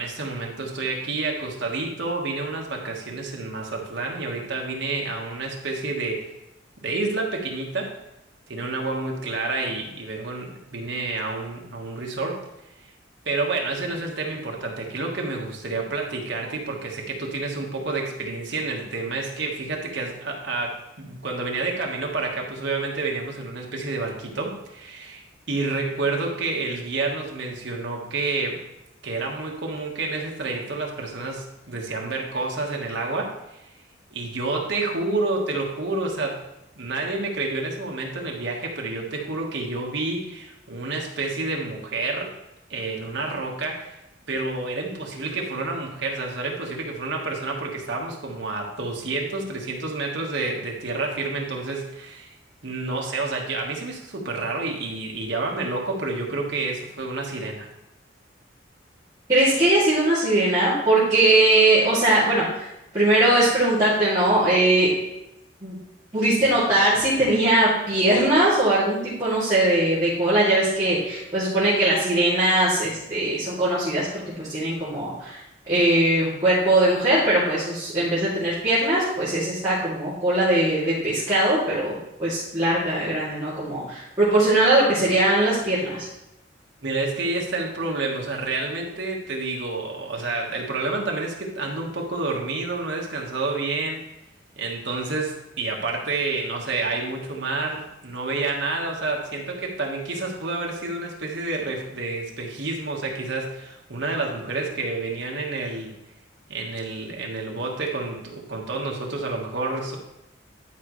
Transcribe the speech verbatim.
En este momento estoy aquí acostadito, vine a unas vacaciones en Mazatlán y ahorita vine a una especie de, de isla pequeñita. Tiene un agua muy clara y, y vengo, vine a un, a un resort. Pero bueno, ese no es el tema importante. Aquí lo que me gustaría platicarte, porque sé que tú tienes un poco de experiencia en el tema, es que fíjate que a, a, cuando venía de camino para acá, pues obviamente veníamos en una especie de barquito. Y recuerdo que el guía nos mencionó que... que era muy común que en ese trayecto las personas decían ver cosas en el agua, y yo te juro, te lo juro, o sea, nadie me creyó en ese momento en el viaje, pero yo te juro que yo vi una especie de mujer en una roca, pero era imposible que fuera una mujer, o sea, era imposible que fuera una persona porque estábamos como a doscientos, trescientos metros de, de tierra firme, entonces... no sé, o sea, yo, a mí se me hizo súper raro y, y, y llámame loco, pero yo creo que eso fue una sirena. ¿Crees que haya sido una sirena? Porque, o sea, bueno, primero es preguntarte, ¿no? Eh, ¿Pudiste notar si tenía piernas o algún tipo, no sé, de, de cola? Ya ves que, pues, supone que las sirenas este, son conocidas porque, pues, tienen como eh, cuerpo de mujer, pero, pues, en vez de tener piernas, pues, es esta como cola de, de pescado, pero, pues, larga, grande, ¿no? Como proporcional a lo que serían las piernas. Mira, es que ahí está el problema, o sea, realmente te digo, o sea, el problema también es que ando un poco dormido, no he descansado bien, entonces, y aparte, no sé, hay mucho mar, no veía nada, o sea, siento que también quizás pudo haber sido una especie de, de espejismo, o sea, quizás una de las mujeres que venían en el, en el, en el bote con, con todos nosotros, a lo mejor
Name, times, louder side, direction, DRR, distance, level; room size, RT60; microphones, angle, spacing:
voice 1, 0.0-6.3 6.8-8.0 8.5-12.4 13.2-28.6 29.0-33.6 34.1-36.4 36.8-42.3 42.7-44.0 44.3-52.3 52.6-57.7 86.8-94.0 94.6-105.9 106.5-110.0, right 3 dB, 70° right, -1 dB, 1.4 m, -29 dB
voice 2, 59.3-64.9 65.6-65.8 66.1-74.1 74.4-75.4 75.7-86.1, right 1 dB, 20° right, -12 dB, 2.5 m, -20 dB
10.5 x 5.1 x 3.1 m, 0.89 s
head